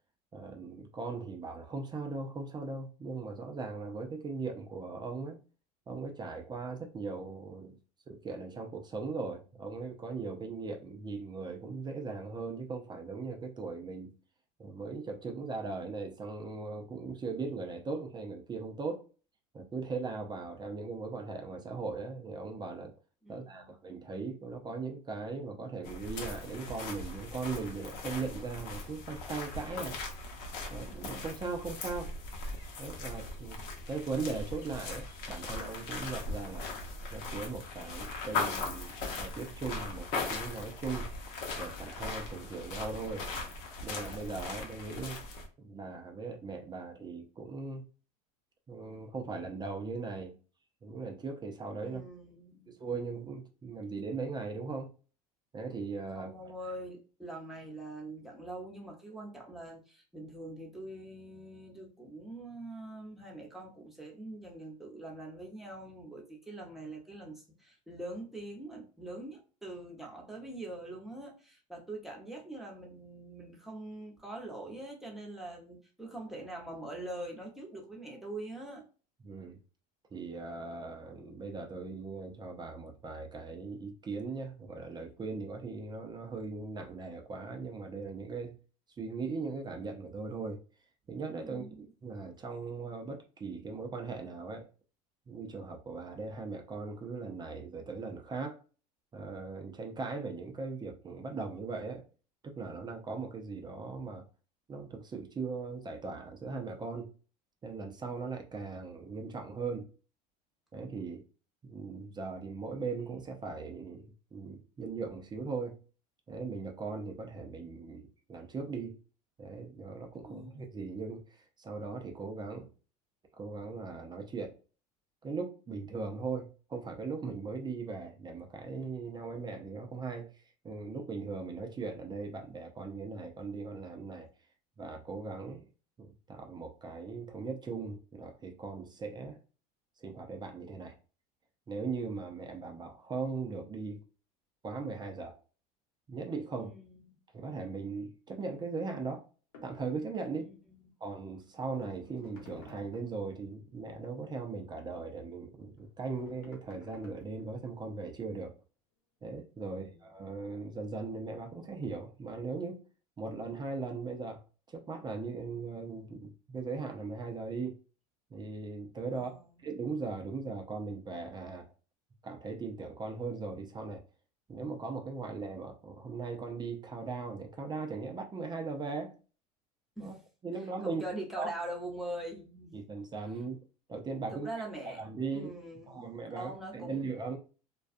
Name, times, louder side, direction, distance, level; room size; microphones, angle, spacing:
voice 1, 0.3-5.4 5.9-7.8 8.1-14.1 14.6-19.1 19.5-22.9 23.3-30.0 30.7-32.1 32.8-33.6 33.9-36.7 37.1-41.1 41.6-43.3 43.8-45.2 45.6-47.8 48.7-50.4 50.8-52.0 52.7-54.9 55.5-56.3 79.2-79.6 80.1-88.6 89.0-90.6 91.1-94.7 95.3-98.6 99.1-102.1 102.4-104.2 104.7-107.1 107.6-109.9 110.7-111.2 111.6-115.8 116.3-119.0 119.4-122.7 123.4-124.6 125.2-134.3 134.8-135.6 136.0-139.4 140.0-140.9 141.7-144.0 144.6-145.4 146.1-146.7 147.3-149.2 149.6-150.5 151.0-158.5 159.2-162.8 163.2-167.8 168.3-169.3 169.6-171.7 172.2-174.0 174.5-179.2 180.0-180.1 180.4-181.0 181.4-181.5 182.7-183.6 183.9-184.5 184.9-185.5 185.9-187.4, right 4 dB, 20° right, 0.5 m, -39 dB
voice 2, 23.2-23.7 51.8-52.7 56.1-78.8 91.4-91.8 120.2-120.6 146.6-147.2 150.4-151.0 159.6-160.1 169.1-169.5 180.0-180.2 180.8-182.8 184.3-185.0 185.3-186.0 186.3-187.0, right 1 dB, ahead, 0.8 m, -43 dB
sound 1, 25.8-45.5, left 3 dB, 65° left, 0.8 m, -39 dB
sound 2, 149.5-149.8 151.4-151.5 151.8-153.2 155.8-157.6, left 2 dB, 90° left, 1.1 m, -53 dB
2.3 x 2.3 x 2.5 m
supercardioid pair, 100°, 19 cm